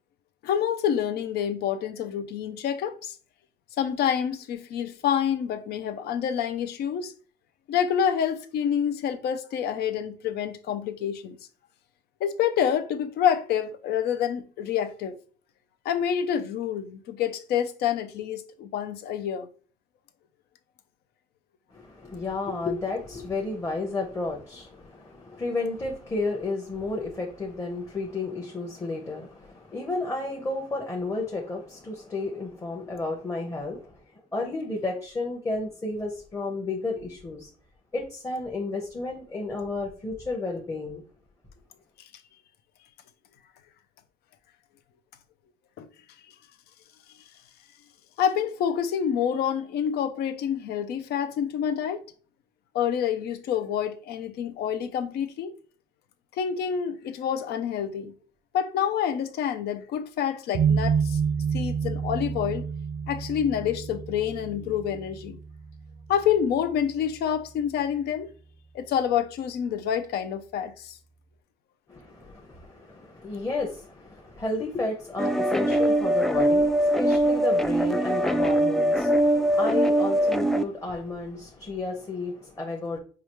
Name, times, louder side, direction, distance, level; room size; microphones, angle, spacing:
voice 1, 0.4-3.1 3.8-7.1 7.7-11.4 12.2-15.1 15.8-19.5 45.8-45.9 48.2-52.1 52.7-55.5 56.4-58.1 58.5-61.2 61.5-62.7 63.1-65.4 66.1-68.3 68.7-71.0, left 8 dB, 70° left, 0.6 m, -27 dB
voice 2, 21.7-34.0 34.3-37.5 37.9-41.0 71.9-83.0, left 3 dB, 20° left, 0.8 m, -32 dB
sound 1, 60.5-66.3, right 6 dB, 55° right, 0.5 m, -29 dB
sound 2, 75.2-80.6, right 1 dB, ahead, 0.3 m, -22 dB
4.8 x 2.4 x 3.0 m
cardioid pair, 110°, 17 cm